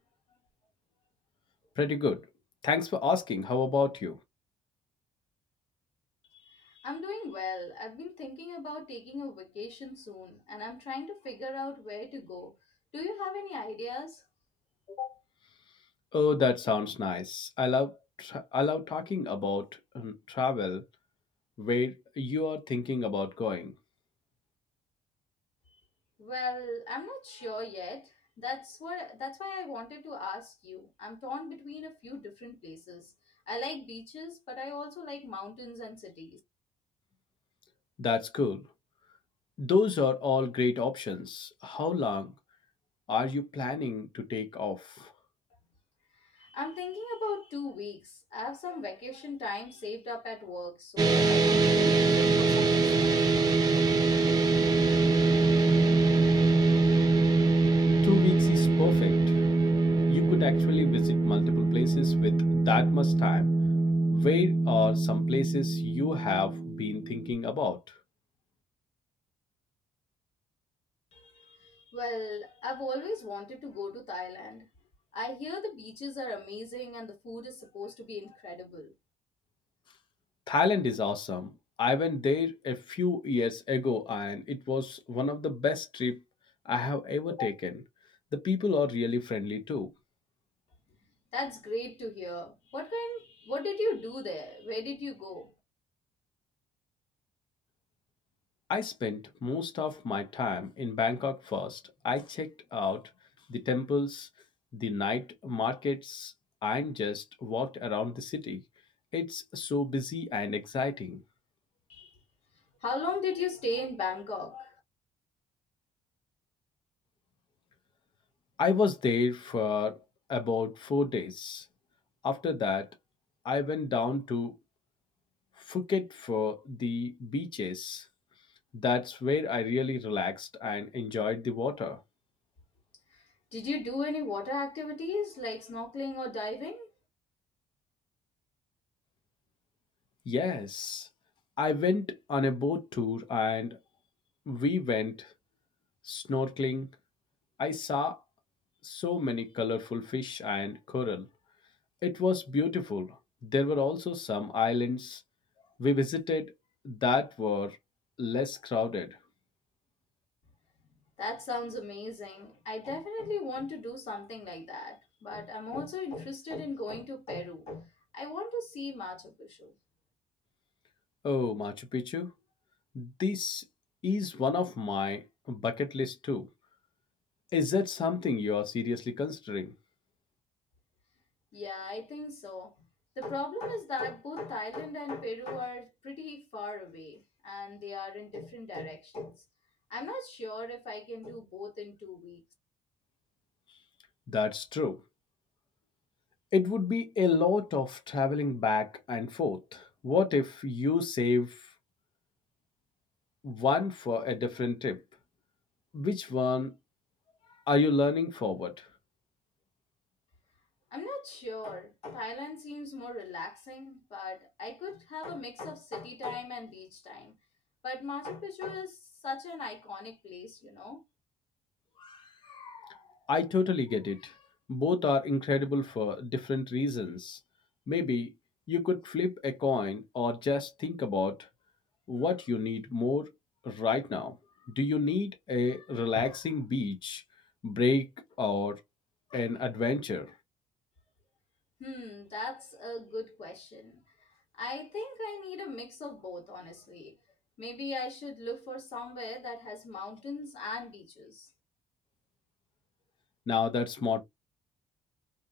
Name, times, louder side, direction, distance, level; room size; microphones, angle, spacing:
voice 1, 1.8-2.2 2.6-4.2 14.9-15.1 16.1-17.9 18.2-20.8 21.6-23.7 38.0-38.7 39.6-42.3 43.1-45.1 58.0-59.5 60.1-63.5 64.1-68.0 80.5-81.5 81.8-86.2 86.6-87.8 88.3-89.9 98.7-103.0 103.5-104.3 104.7-106.3 106.6-108.6 109.1-111.2 118.6-120.0 120.3-121.6 122.2-122.9 123.4-124.6 125.7-128.1 128.7-132.0 140.3-141.1 141.6-143.8 144.5-145.3 146.0-146.9 147.6-148.2 148.8-151.2 152.0-153.2 153.4-155.2 155.8-156.5 156.8-157.8 158.2-159.2 171.2-172.3 172.9-173.6 174.0-176.5 177.5-179.7 194.3-195.0 196.5-201.7 203.4-205.0 205.9-206.7 207.7-208.9 222.0-223.0 223.3-224.4 224.7-227.4 227.9-228.3 228.7-231.5 232.1-233.3 233.6-234.3 234.7-237.2 237.6-238.1 238.4-238.8 239.3-240.3 253.5-254.2, left 4 dB, 45° left, 0.7 m, -30 dB
voice 2, 6.3-12.5 12.9-14.2 26.2-33.1 33.5-36.4 46.1-53.4 71.1-74.7 75.1-78.9 91.3-95.5 111.9-112.2 112.8-114.8 133.1-136.9 161.2-169.7 181.5-182.7 183.2-189.4 189.9-192.4 210.9-217.3 217.8-221.0 241.8-247.2 247.6-251.5, left 2 dB, 60° left, 1.7 m, -38 dB
sound 1, 51.0-67.3, right 3 dB, 35° right, 0.7 m, -24 dB
2.7 x 2.5 x 2.3 m
cardioid pair, 140°, 12 cm